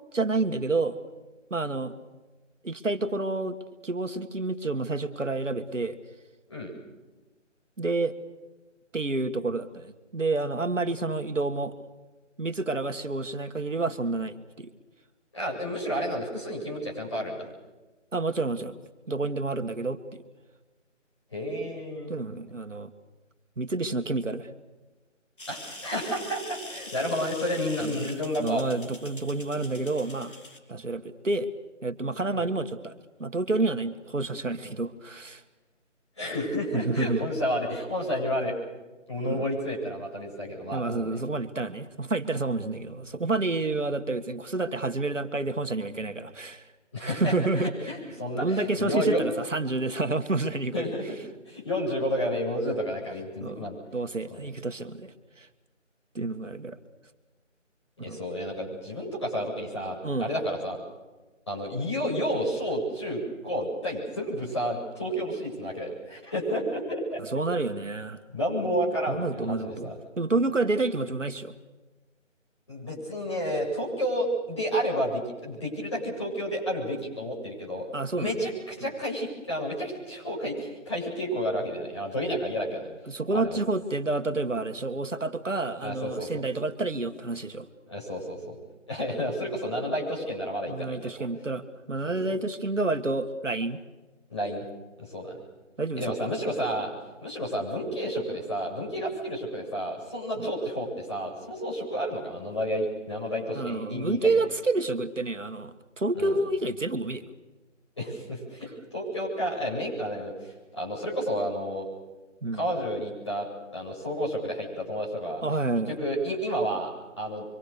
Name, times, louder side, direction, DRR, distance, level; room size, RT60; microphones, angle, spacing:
voice 1, 0.1-1.0 1.5-1.9 2.6-3.6 3.8-6.0 7.8-8.1 8.9-11.7 12.4-14.7 18.1-18.7 19.1-20.2 22.1-22.9 23.6-24.5 27.8-28.1 28.4-30.3 30.7-31.5 31.8-32.9 33.2-35.4 36.7-37.2 39.3-39.4 40.7-46.7 47.0-47.7 48.4-50.9 53.4-55.5 56.2-56.8 58.0-58.2 60.0-60.3 67.3-68.2 69.1-69.9 70.2-71.5 77.9-78.3 83.1-87.7 90.7-93.8 95.8-96.1 100.4-100.5 103.6-107.2 112.4-112.6 115.4-116.0, right 3 dB, 75° right, 7 dB, 1.9 m, -29 dB
voice 2, 15.3-17.4 21.3-22.1 25.5-28.7 32.3-32.5 36.2-38.5 39.1-41.2 46.9-49.2 50.7-51.2 51.4-53.8 54.3-54.5 58.0-60.8 61.5-67.2 68.3-70.0 72.7-77.8 78.2-82.9 83.3-83.6 85.8-86.4 87.9-88.6 88.9-91.3 92.2-92.3 94.3-94.6 95.0-95.4 96.0-96.9 97.2-104.4 106.2-106.3 108.0-111.9 112.5-115.4 115.9-116.9 117.2-117.4, equal, 20° left, -6 dB, 7.9 m, -31 dB
sound 1, 25.4-30.6, left 1 dB, 45° left, 3.3 m, -44 dB
27.0 x 25.0 x 6.8 m, 1.2 s
figure-of-eight pair, 180°, 38 cm